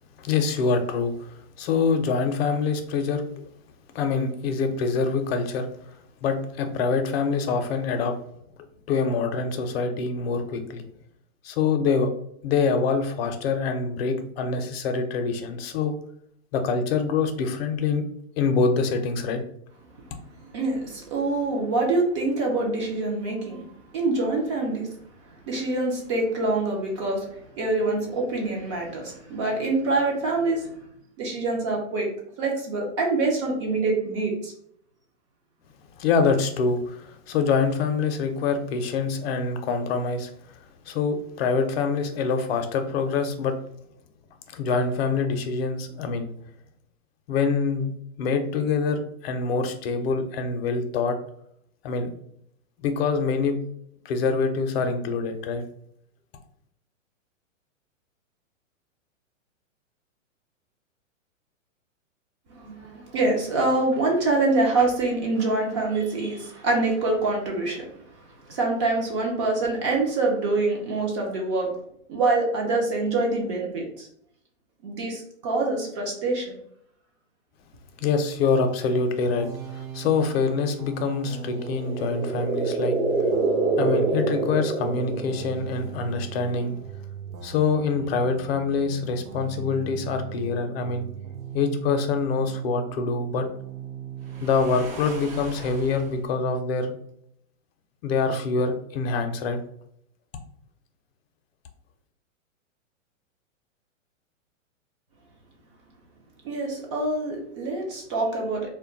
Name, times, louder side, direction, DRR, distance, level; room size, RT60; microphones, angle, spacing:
voice 1, 0.2-3.5 3.9-5.7 6.2-8.2 8.9-10.8 11.4-12.1 12.4-15.9 16.5-18.0 18.4-19.4 36.0-40.3 40.9-43.6 44.5-46.3 47.3-47.9 48.2-51.2 51.8-52.1 52.8-53.6 54.0-55.6 78.0-83.0 83.8-86.8 87.4-91.1 91.5-93.5 94.4-96.9 98.0-99.6, left 4 dB, 50° left, 6 dB, 0.5 m, -25 dB
voice 2, 20.4-23.7 23.9-24.9 25.3-30.7 31.2-32.1 32.4-34.5 62.5-67.9 68.1-68.2 68.5-71.7 72.1-74.1 74.8-76.6 106.4-108.7, right 2 dB, 25° right, -1 dB, 0.4 m, -25 dB
sound 1, 79.3-93.1 93.4-94.5, right 8 dB, 85° right, 0.6 m, -39 dB
sound 2, 81.5-85.7, right 3 dB, 70° right, 1.0 m, -26 dB
Waves surf, 94.2-96.3, right 3 dB, 45° right, 0.9 m, -41 dB
2.2 x 2.2 x 3.7 m, 0.71 s
hypercardioid pair, 140°, 40 cm